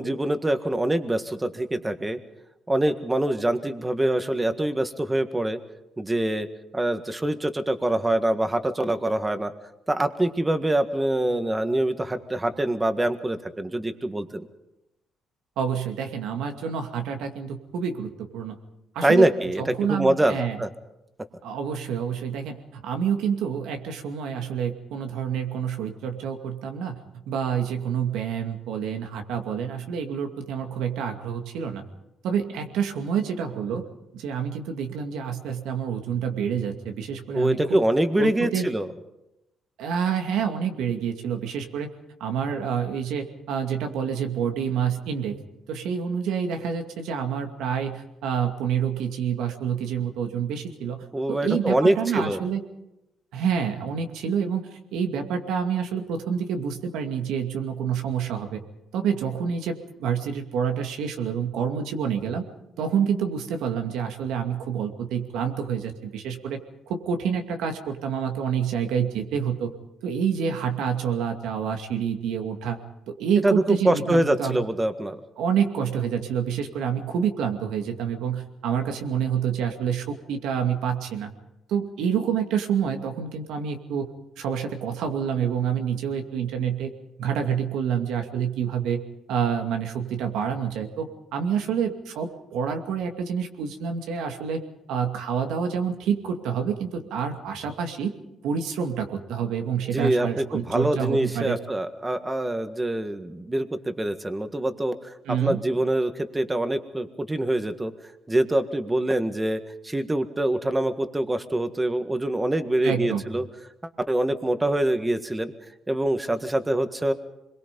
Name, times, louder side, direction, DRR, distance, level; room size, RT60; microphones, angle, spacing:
voice 1, 0.0-2.2 2.7-5.6 6.0-6.5 6.7-9.5 9.9-14.5 19.0-20.7 37.3-38.9 51.1-52.4 73.4-75.2 99.9-107.9 108.3-113.4 114.1-115.5 115.9-117.1, right 1 dB, 15° right, 9 dB, 1.7 m, -24 dB
voice 2, 15.6-18.6 18.9-19.3 19.8-20.6 21.4-27.0 27.3-31.8 32.2-33.8 34.1-37.8 38.2-38.7 39.8-41.9 42.2-45.4 45.7-52.6 53.3-58.6 58.9-62.4 62.8-66.6 66.9-69.7 70.0-72.8 73.1-74.6 75.4-81.3 81.7-84.1 84.4-86.9 87.2-89.0 89.3-94.6 94.9-98.1 98.4-101.6 105.3-105.6 112.8-113.3, right 7 dB, 90° right, 5 dB, 2.4 m, -28 dB
25.5 x 22.0 x 5.4 m, 0.92 s
cardioid pair, 90°, 0 cm